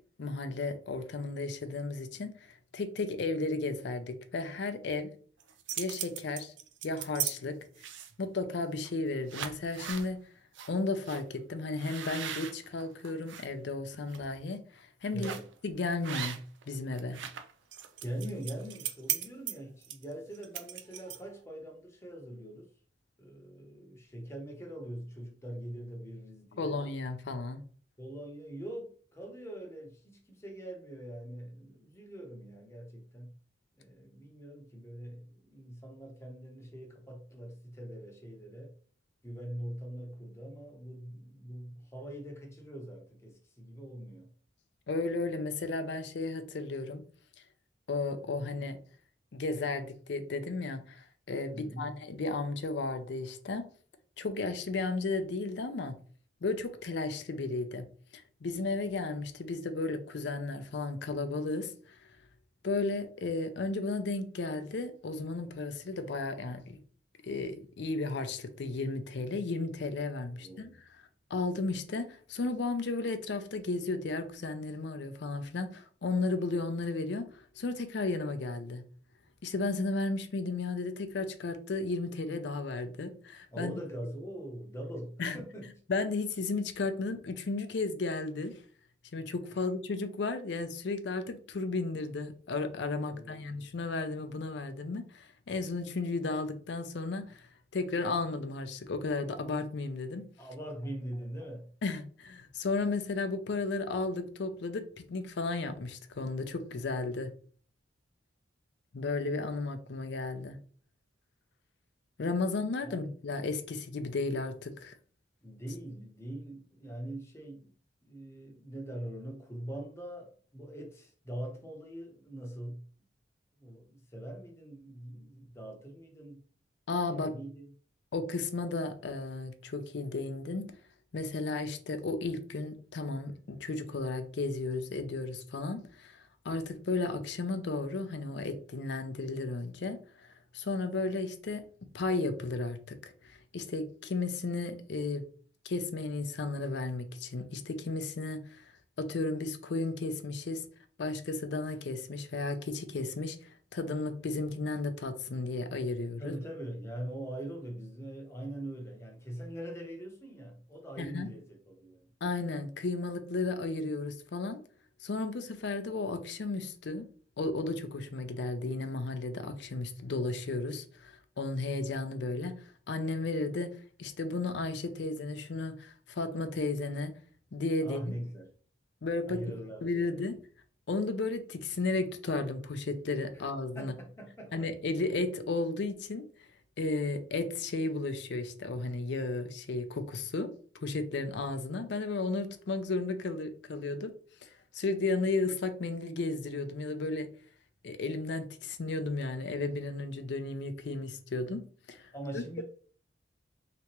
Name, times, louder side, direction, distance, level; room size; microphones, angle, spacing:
voice 1, 0.2-2.3 2.7-5.1 5.8-6.5 6.8-7.6 8.2-10.2 10.7-15.3 15.6-16.4 16.7-17.2 26.6-27.6 44.9-47.0 47.9-48.8 49.3-53.7 54.2-56.0 56.4-57.9 58.4-61.7 62.6-66.8 67.2-70.7 71.3-78.8 79.4-83.7 85.2-85.4 85.9-88.5 89.1-97.4 97.7-100.2 101.8-107.3 108.9-110.6 112.2-114.9 126.9-127.3 128.1-130.7 131.1-141.6 141.9-145.3 145.6-148.7 149.0-150.6 151.0-156.3 161.0-161.3 162.2-164.6 165.0-167.0 167.4-172.5 172.9-173.7 174.0-177.1 177.5-178.1 179.0-179.4 179.8-180.3 180.9-183.9 184.5-186.2 186.8-190.5 190.8-194.1 194.4-197.3 197.8-201.6 201.9-202.6, left 3 dB, 65° left, 0.5 m, -34 dB
sound 1, 5.4-7.3 7.8-8.2 8.8-9.0 9.3-10.1 10.5-10.7 11.0-11.2 11.8-13.4 13.9-14.2 15.2-15.5 16.0-16.6 16.9-21.4, right 10 dB, 75° right, 0.4 m, -38 dB
voice 2, 15.1-15.5 18.0-22.7 23.2-26.7 28.0-33.3 33.8-38.7 39.2-44.3 51.5-51.9 70.3-70.8 83.5-85.7 89.5-89.6 93.0-93.5 100.4-101.7 112.8-113.1 115.4-117.7 118.0-122.9 123.6-126.4 127.1-127.7 156.2-162.1 177.8-178.5 179.3-180.2 183.3-183.4 183.7-184.7 202.1-202.6, right 1 dB, 15° left, 0.7 m, -42 dB
3.4 x 2.9 x 2.9 m
head